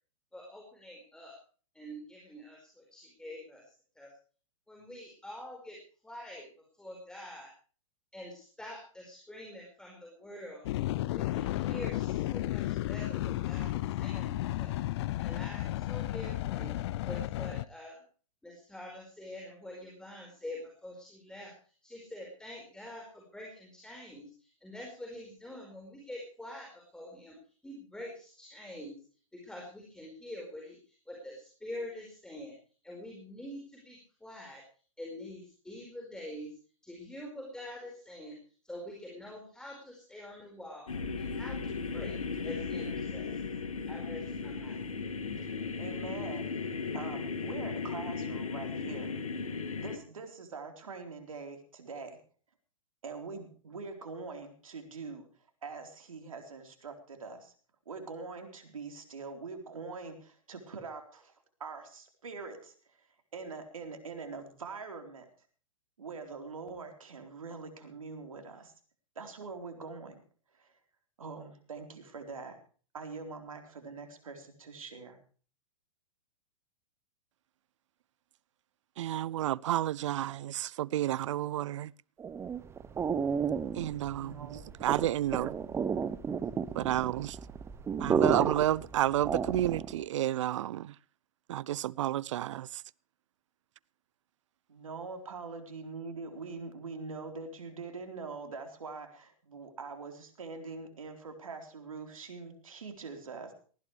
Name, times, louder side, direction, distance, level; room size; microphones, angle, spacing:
voice 1, 0.3-1.4 1.7-4.1 4.7-6.5 6.7-7.5 8.1-10.6 11.1-16.7 17.1-18.0 18.4-27.4 27.6-29.0 29.3-32.5 32.8-34.6 35.0-36.5 36.8-38.4 38.6-40.9 41.2-42.2 42.4-43.3 43.9-44.8 45.3-45.4, left 1 dB, 5° left, 4.8 m, -46 dB
sound 1, 10.6-17.6, left 15 dB, 50° left, 0.7 m, -33 dB
sound 2, 40.9-50.0, left 4 dB, 85° left, 2.0 m, -36 dB
voice 2, 45.8-46.5 46.9-49.2 49.8-52.2 53.0-55.3 55.6-57.5 57.9-65.3 66.0-68.7 69.2-70.2 70.5-70.8 71.2-72.6 72.9-75.2 84.2-84.9 94.7-103.5, right 4 dB, 85° right, 4.0 m, -43 dB
voice 3, 79.0-81.9 83.8-84.4 84.8-85.5 86.8-87.4 88.0-90.9 91.5-92.8, right 13 dB, 65° right, 0.6 m, -31 dB
sound 3, 82.2-90.0, right 6 dB, 15° right, 0.9 m, -32 dB
19.0 x 15.5 x 3.3 m
hypercardioid pair, 120°, 17 cm